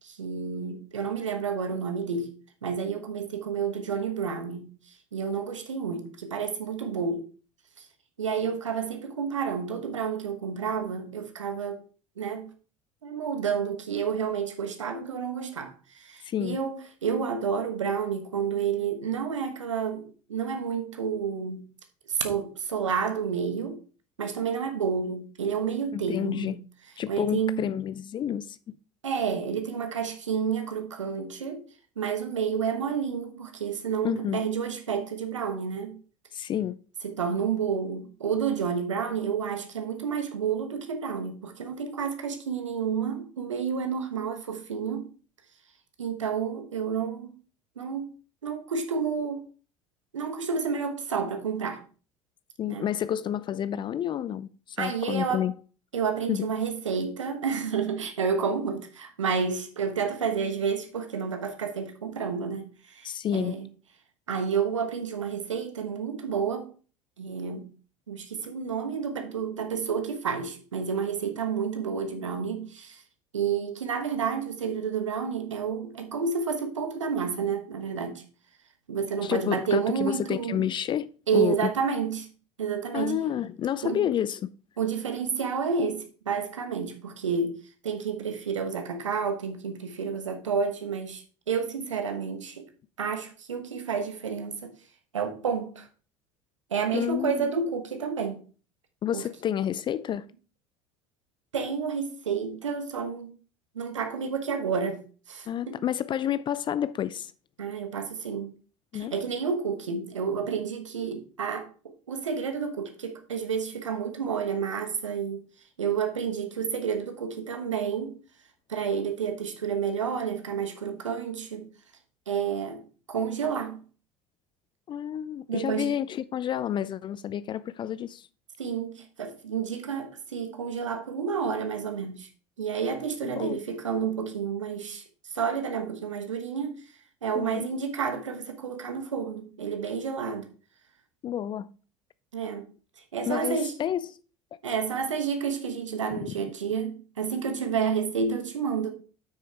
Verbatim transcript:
que eu não me lembro agora o nome dele, mas aí eu comecei a comer o do Johnny Brownie, e eu não gostei muito, porque parece muito bolo. E aí eu ficava sempre comparando, todo brownie que eu comprava, eu ficava, né, moldando o que eu realmente gostava e o que eu não gostava. E Sim. eu, eu adoro o brownie quando ele não é aquela, não é muito so- solado o meio, mas também não é bolo. Ele é um meio termo. Entendi. Então, Tipo ele um tem, cremezinho, assim. é, ele tem uma casquinha crocante, mas o meio é molinho, porque senão Uhum. perde o aspecto de brownie, né? Sim. Se torna um bolo. O do Johnny Brownie, eu acho que é muito mais bolo do que brownie, porque não tem quase casquinha nenhuma, o meio é normal, é fofinho. Então, eu não, não, não costumo, não costuma ser a melhor opção para comprar, Sim. né? Mas você costuma fazer brownie ou não? Só Aí come eu, também? eu aprendi uma receita, eu, eu como muito, mas eu tento fazer às vezes porque não dá para ficar sempre comprando, né? Sim. É, aí eu aprendi uma receita muito boa, é, eu esqueci o nome do, do- da pessoa que faz, mas é uma receita muito boa de brownie. E que, na verdade, o segredo do brownie é, o, é como se fosse o ponto da massa, né? Na verdade. Você não pode Tipo, bater tanto que você tem que muito. mexer? Ou... Exatamente, exatamente. Ah, não O, sabia disso. o diferencial é esse, basicamente, porque tem quem prefira usar cacau, tem quem prefira usar Toddy, mas eu, sinceramente, acho que o que faz diferença é o ponto. É a mesma coisa Hum, do cookie também, você porque tem a receita? tenho a receita, só não, não tá comigo aqui agora. Ah, tá. Mas você pode me passar depois, Ah, eu passo sim. né? É que nem o cookie. Eu aprendi que a, o segredo do cookie, porque às vezes fica muito mole a massa, e eu aprendi que o segredo do cookie também, para ele ter a textura melhor, né, ficar mais crocante, é congelar. Ah, já vi Depois, gente que congela, mas eu não sabia que era por causa disso. sim, indica se congelar por uma hora mais ou menos. E aí a textura dele Oh, ficando um pouquinho mais sólida, né, um pouquinho mais durinha, é o mais uhum, indicado para você colocar no forno. Ele bem gelado. boa. É. É, são Mas essas, é isso. é, são essas dicas que a gente dá no dia a dia. Assim que eu tiver a receita, eu te mando.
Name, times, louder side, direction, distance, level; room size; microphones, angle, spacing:
voice 1, 0.0-7.3 7.8-7.9 8.2-11.8 12.2-12.5 13.0-21.6 22.1-23.8 24.2-26.6 27.1-27.7 29.0-31.6 32.0-36.0 37.0-45.1 46.0-47.3 47.8-48.1 48.4-49.4 50.1-51.8 52.7-52.8 54.8-55.5 55.9-63.7 64.3-66.7 67.2-67.7 68.1-73.0 73.3-78.2 78.9-80.6 81.3-82.3 82.6-83.2 83.8-84.0 84.8-87.6 87.8-92.7 93.0-94.7 95.1-95.9 96.7-98.4 99.1-99.3 101.5-103.3 103.7-105.8 107.6-108.5 108.9-115.4 115.8-118.2 118.7-121.7 122.3-122.8 123.1-123.8 125.5-125.9 128.6-132.3 132.6-135.0 135.3-136.8 137.2-140.5 142.3-142.7 143.1-143.8 144.6-148.9, right 6 dB, 80° right, 1.1 m, -30 dB
voice 2, 16.2-16.6 25.9-26.6 27.0-28.7 34.0-34.4 36.3-36.8 52.6-55.5 56.3-56.5 63.0-63.6 79.2-81.1 81.3-81.7 82.9-84.5 96.9-97.5 99.0-100.3 105.5-107.3 108.9-109.1 124.9-128.3 133.2-133.6 137.3-137.7 141.2-141.7 143.3-144.1 144.5-144.6 146.1-146.2, left 10 dB, 30° left, 0.4 m, -29 dB
8.1 x 6.4 x 3.3 m
figure-of-eight pair, 65°, 16 cm